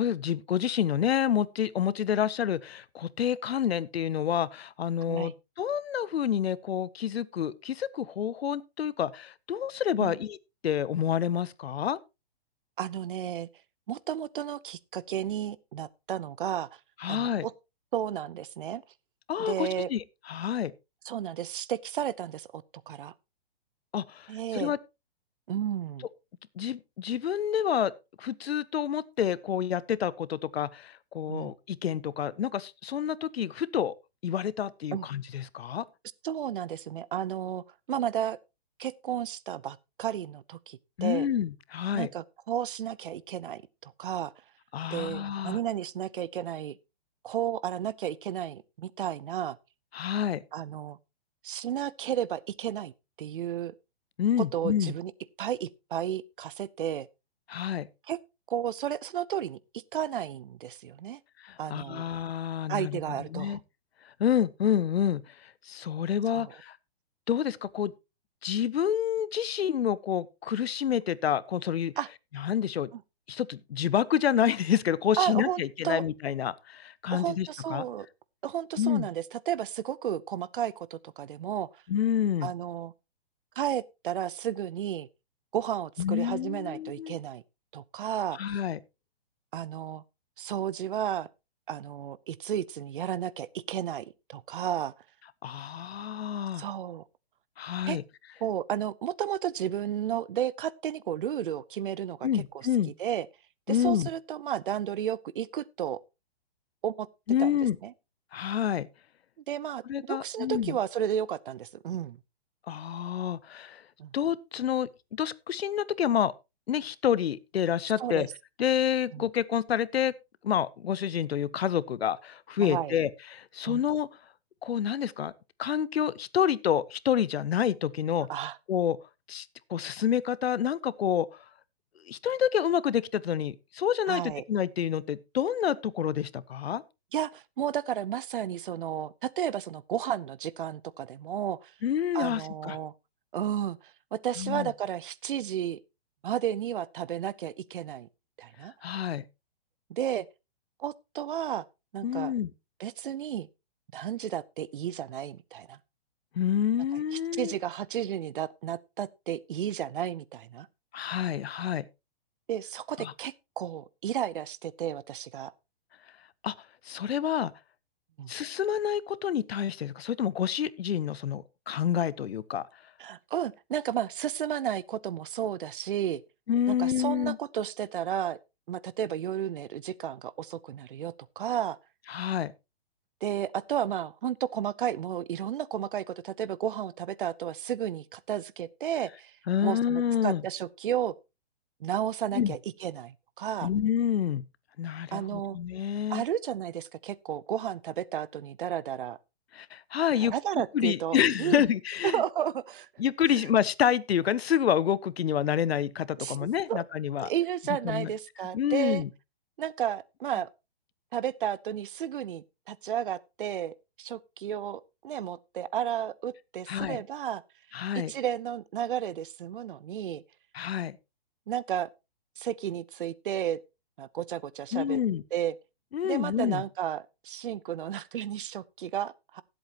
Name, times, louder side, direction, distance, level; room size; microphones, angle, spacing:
voice 1, 0.0-10.4 10.6-12.0 17.0-17.5 19.3-20.7 23.9-24.8 26.6-27.9 28.2-33.9 34.2-35.8 41.0-42.1 44.7-45.6 49.9-50.4 54.2-54.9 57.5-57.9 61.4-63.0 63.3-63.6 64.2-65.2 65.7-66.8 67.3-67.9 68.4-71.9 72.3-72.9 73.3-77.8 78.8-79.1 81.9-82.5 86.0-87.2 88.4-88.8 95.4-96.6 97.6-98.0 102.2-102.9 103.7-104.1 107.3-107.8 108.3-108.9 109.9-110.8 112.7-113.8 114.1-116.3 116.7-118.3 118.6-120.1 120.4-124.1 124.6-125.3 125.6-128.3 128.7-129.0 129.3-131.3 132.1-136.8 141.8-142.8 144.4-144.7 148.8-149.2 152.0-152.5 156.4-157.5 160.9-161.8 163.0-163.1 166.4-166.5 166.9-167.5 168.3-172.6 176.5-177.4 182.1-182.5 189.5-190.4 192.3-192.5 193.6-194.4 194.8-196.2 199.5-200.3 200.7-202.2 203.0-207.3 207.8-208.1 208.5-209.1 216.7-217.0 217.7-218.1 220.5-221.0 224.7-225.2 225.9-226.6, left 9 dB, 80° left, 0.8 m, -28 dB
voice 2, 12.8-13.5 13.9-16.7 17.1-17.5 17.9-18.8 19.4-19.9 21.0-23.1 24.3-24.7 25.5-26.1 31.3-31.5 34.9-35.1 36.2-38.4 38.8-41.3 41.9-44.3 44.9-46.8 47.2-49.6 50.5-51.0 51.4-52.9 53.2-53.7 54.4-55.1 55.4-57.1 58.1-58.2 58.5-59.6 59.9-61.2 61.6-62.0 62.7-63.6 66.3-66.5 72.0-72.1 72.9-73.0 75.2-76.0 77.1-78.1 78.4-81.7 82.4-82.9 83.6-85.1 85.5-87.4 87.7-88.4 89.5-90.0 90.4-91.3 91.7-94.9 96.6-97.0 97.9-98.0 98.4-102.7 103.0-103.3 103.7-106.0 106.8-107.1 107.4-107.5 107.8-107.9 109.5-112.2 114.0-114.1 118.0-118.3 119.1-119.2 122.6-123.0 123.7-123.8 128.3-128.6 134.1-134.4 137.1-141.7 142.1-142.9 143.3-145.8 146.2-148.1 148.4-148.7 149.9-150.3 150.8-151.6 151.9-152.3 152.8-153.5 153.9-155.8 156.9-160.7 162.5-165.5 168.2-168.3 173.0-176.2 176.7-178.4 178.7-181.8 183.2-189.3 189.6-191.1 191.8-193.7 195.1-195.6 196.1-199.2 200.2-201.6 202.0-202.9 206.2-206.8 207.2-209.0 209.6-210.5 211.1-217.4 218.1-220.2 221.5-221.9 222.4-223.6 224.0-225.0 225.3-225.5 226.0-229.4, right 10 dB, 55° right, 0.7 m, -33 dB
18.5 x 8.0 x 2.9 m
hypercardioid pair, 165°, 31 cm